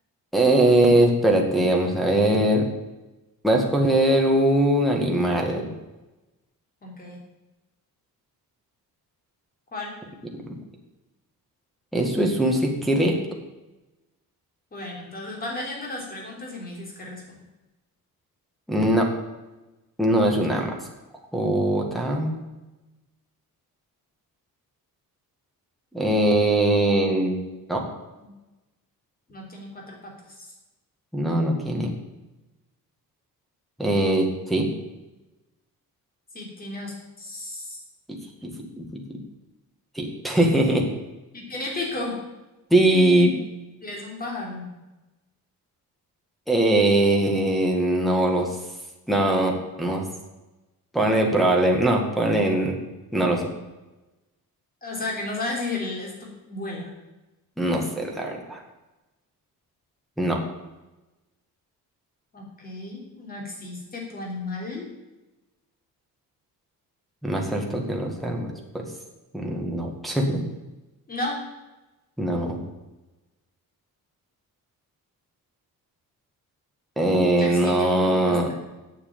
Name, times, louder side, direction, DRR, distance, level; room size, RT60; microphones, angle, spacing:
voice 1, 0.3-2.6 3.4-5.7 11.9-13.1 18.7-19.1 20.0-20.7 21.3-22.3 25.9-27.4 27.7-27.8 31.1-31.9 33.8-34.7 38.1-38.2 38.4-39.0 40.0-40.8 42.7-43.3 46.5-48.5 49.1-49.5 49.8-50.0 50.9-52.8 53.1-53.5 57.6-58.6 60.2-60.4 67.2-68.5 68.7-68.9 69.3-70.4 72.2-72.6 77.0-78.5, right 1 dB, ahead, -1 dB, 1.8 m, -21 dB
voice 2, 6.8-7.2 9.7-9.9 14.7-17.2 28.2-28.3 29.3-30.5 36.3-37.8 41.3-42.2 43.8-44.7 54.8-56.9 62.3-64.9 71.1-71.4 77.4-78.5, left 2 dB, 25° left, -1 dB, 3.4 m, -34 dB
8.6 x 7.9 x 8.7 m, 1.1 s
cardioid pair, 165°, 36 cm